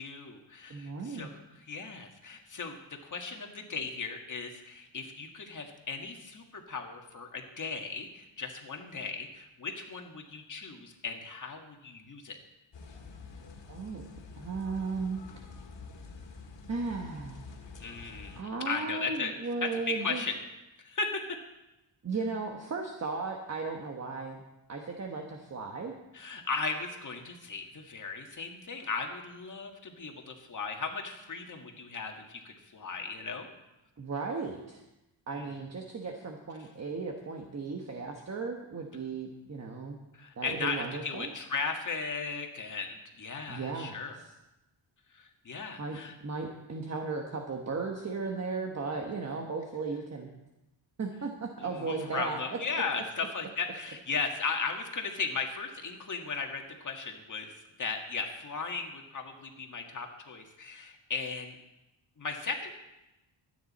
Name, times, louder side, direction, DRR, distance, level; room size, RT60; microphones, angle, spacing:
voice 1, 0.0-12.4 17.8-19.3 19.6-20.4 20.8-21.4 26.1-33.5 35.3-35.5 40.1-44.2 45.1-46.1 51.6-57.5 57.8-61.6 62.2-62.7, left 4 dB, 40° left, 3 dB, 1.8 m, -36 dB
voice 2, 0.7-1.3 13.7-14.0 14.4-15.2 16.7-17.4 18.4-20.2 22.0-24.4 24.7-25.9 34.0-34.8 35.3-40.0 40.4-41.3 43.5-44.0 45.8-50.3 51.0-52.6, right 4 dB, 35° right, 2 dB, 1.2 m, -36 dB
sound 1, 12.7-18.4, left 4 dB, 70° left, 1.8 m, -47 dB
23.5 x 9.5 x 4.2 m, 0.96 s
wide cardioid pair, 180°, 46 cm